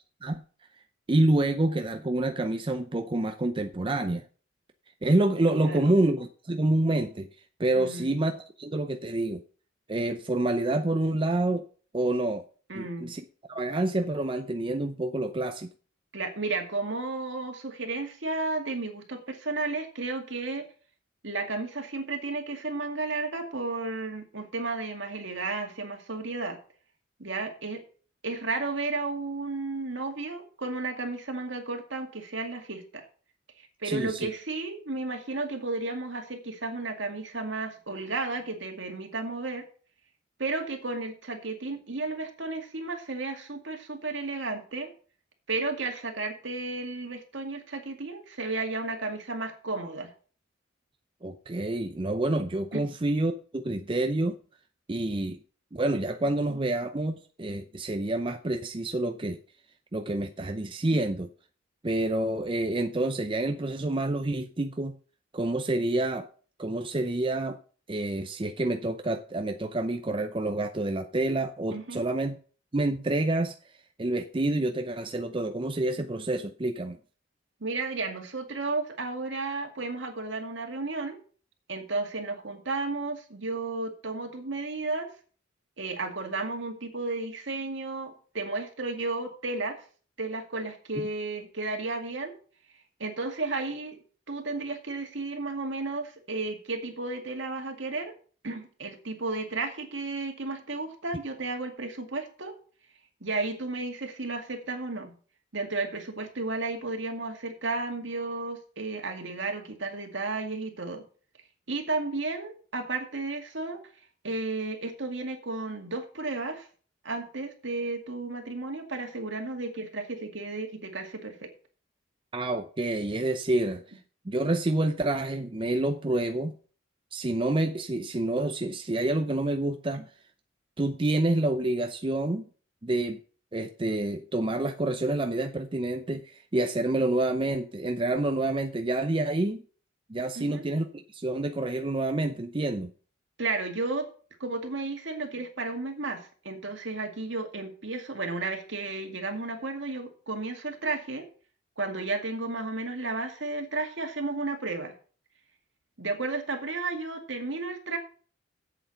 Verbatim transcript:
¿ah? Y luego quedar con una camisa un poco más contemporánea. Es lo, lo, lo Claro. común, lo que se hace comúnmente, pero sí Ujú, manteniendo lo que te digo. Eh, formalidad por un lado o no, mm, mm. sin extravagancia, pero manteniendo un poco lo clásico. Cla- Mira, como sugerencia de mis gustos personales, creo que la camisa siempre tiene que ser manga larga por un tema de más elegancia, más sobriedad. Ya es, es raro ver a un novio con una camisa manga corta, aunque sea en la fiesta. Pero Sí, lo que sí. sí, me imagino que podríamos hacer quizás una camisa más holgada que te permita mover, pero que con el chaquetín y el vestón encima se vea súper, súper elegante, pero que al sacarte el vestón y el chaquetín se vea ya una camisa más cómoda. Ok, no, bueno, yo confío en tu criterio y bueno, ya cuando nos veamos eh, sería más preciso lo que, lo que me estás diciendo. Pero eh, entonces, ya en el proceso más logístico, ¿cómo sería, cómo sería eh, si es que me toca, me toca a mí correr con los gastos de la tela o Ujú. solamente me entregas el vestido y yo te cancelo todo? ¿Cómo sería ese proceso? Explícame. Mira, Adrián, nosotros ahora podemos acordar una reunión, entonces nos juntamos, yo tomo tus medidas, eh, acordamos un tipo de diseño, te muestro yo telas, telas con las que quedaría bien. Entonces ahí tú tendrías que decidir más o menos eh, qué tipo de tela vas a querer, el tipo de traje que, que más te gusta, yo te hago el presupuesto y ahí tú me dices si lo aceptas o no. Dentro del presupuesto igual ahí podríamos hacer cambios, eh, agregar o quitar detalles y todo. Y también, aparte de eso, eh, esto viene con dos pruebas antes de tu matrimonio para asegurarnos de que el traje te quede y te calce perfecto. Ah, ok, es decir, yo recibo el traje, me lo pruebo, si no me, si, si no, si, si hay algo que no me gusta, tú tienes la obligación de este, tomar las correcciones, las medidas pertinentes y hacérmelo nuevamente, entregármelo nuevamente. Ya de ahí, ya sí no Ujú. tienes la obligación de corregirlo nuevamente, entiendo. Claro, yo, como tú me dices, lo quieres para un mes más. Entonces aquí yo empiezo, bueno, una vez que llegamos a un acuerdo, yo comienzo el traje. Cuando ya tengo más o menos la base del traje, hacemos una prueba. De acuerdo a esta prueba, yo termino el traje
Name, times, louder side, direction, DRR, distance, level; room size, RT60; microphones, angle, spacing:
voice 1, 1.1-4.2 5.0-7.3 7.6-9.4 9.9-11.6 11.9-12.4 12.7-13.2 13.5-15.7 33.8-34.2 51.2-54.4 54.9-55.4 55.7-59.4 59.9-61.3 61.8-65.0 65.3-66.3 66.6-67.6 67.9-72.4 72.7-73.6 74.0-77.0 122.3-123.8 124.3-126.5 127.1-130.1 130.8-132.5 132.8-133.2 133.5-139.6 140.1-140.9 141.1-142.9, right 2 dB, 25° right, 7 dB, 0.6 m, -28 dB
voice 2, 5.5-5.9 7.8-8.1 12.7-13.1 16.1-20.6 21.2-26.6 27.2-27.8 28.2-33.0 33.6-39.6 40.4-44.9 45.5-50.1 52.7-52.8 71.7-72.1 77.6-81.2 81.7-85.1 85.8-89.8 90.2-92.3 93.0-94.0 94.3-98.1 98.4-102.5 103.2-105.1 105.5-111.1 111.7-113.8 114.2-116.7 117.0-121.5 140.4-140.7 143.4-144.1 144.4-151.3 151.8-154.9 156.0-158.0, right 3 dB, 70° right, 4 dB, 2.2 m, -33 dB
8.1 x 8.0 x 5.9 m, 0.41 s
head